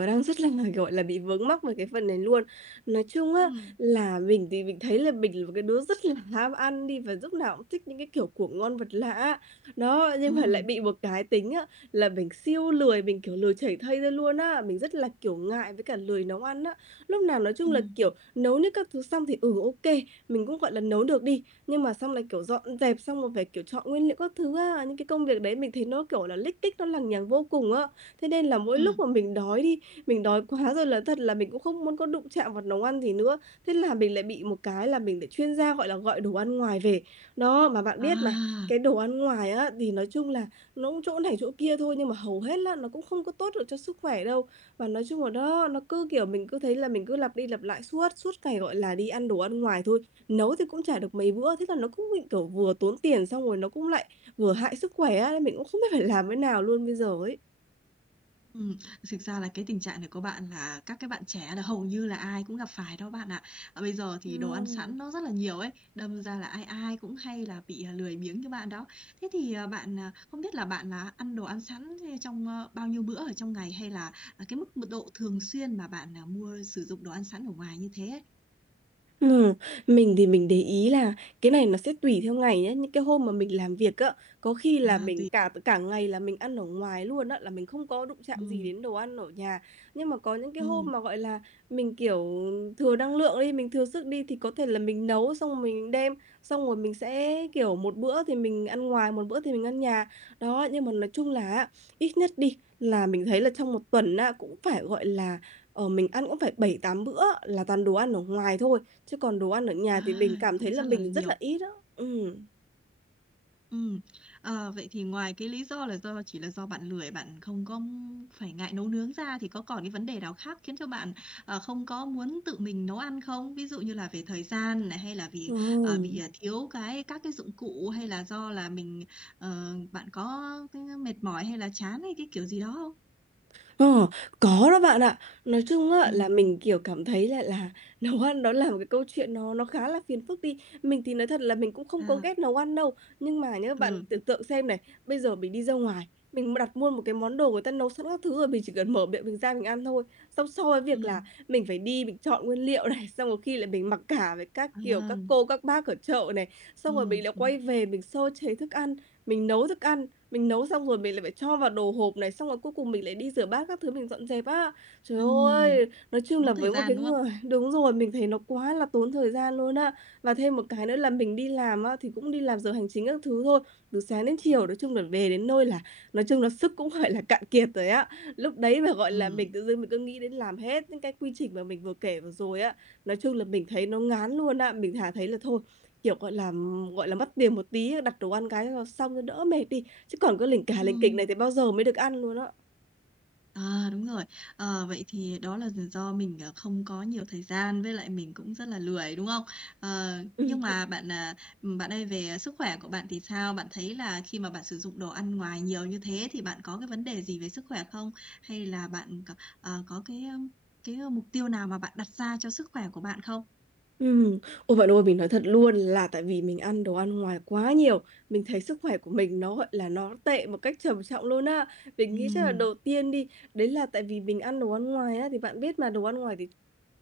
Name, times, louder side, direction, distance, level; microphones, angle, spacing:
voice 1, 0.0-3.5 3.8-9.4 9.8-11.7 11.9-21.4 21.7-33.4 33.7-38.3 38.7-40.5 40.8-44.5 44.8-54.1 54.4-57.4 64.3-64.9 79.2-84.1 84.4-89.6 90.0-91.4 91.7-96.2 96.5-101.7 102.0-108.8 109.1-112.5 125.5-126.2 133.8-142.9 143.2-144.8 145.1-146.1 146.3-150.1 150.4-151.2 151.5-155.0 155.3-159.0 159.3-165.9 166.1-173.6 173.9-182.7 183.1-185.6 186.0-192.5 200.4-200.6 214.0-218.0 218.3-226.5, right 3 dB, 35° right, 0.6 m, -27 dB
voice 2, 3.4-3.7 10.3-10.7 17.6-18.0 28.7-29.0 38.0-38.7 58.5-78.2 84.8-85.3 88.3-88.7 90.6-90.9 109.9-111.3 113.7-133.0 136.0-136.3 142.0-142.3 143.8-144.1 150.9-151.3 154.7-155.3 156.9-157.5 165.2-165.8 166.4-167.1 179.1-179.6 190.8-191.2 193.5-210.5 210.8-213.5 222.1-222.7, equal, 5° right, 1.7 m, -35 dB
head